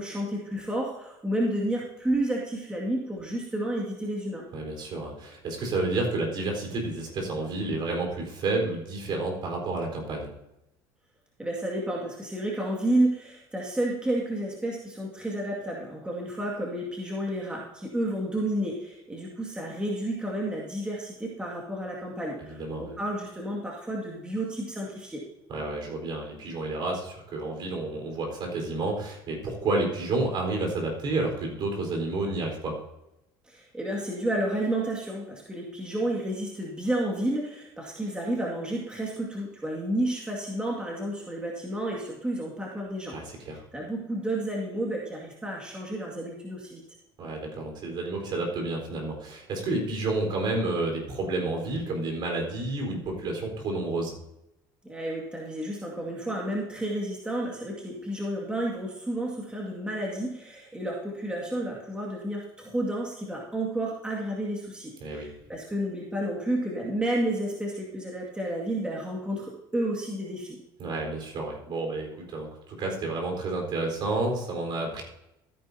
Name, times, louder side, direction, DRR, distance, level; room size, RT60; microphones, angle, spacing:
voice 1, 0.0-4.4 11.4-25.2 33.4-43.2 43.5-46.8 54.8-70.6, right 1 dB, 10° right, -3 dB, 2.2 m, -31 dB
voice 2, 4.5-10.3 22.5-22.9 25.5-32.8 43.1-43.6 47.2-54.1 65.0-65.3 70.8-72.5 72.8-75.0, right 2 dB, 50° right, 1 dB, 4.4 m, -30 dB
14.5 x 10.0 x 2.8 m, 0.85 s
supercardioid pair, 105°, 10 cm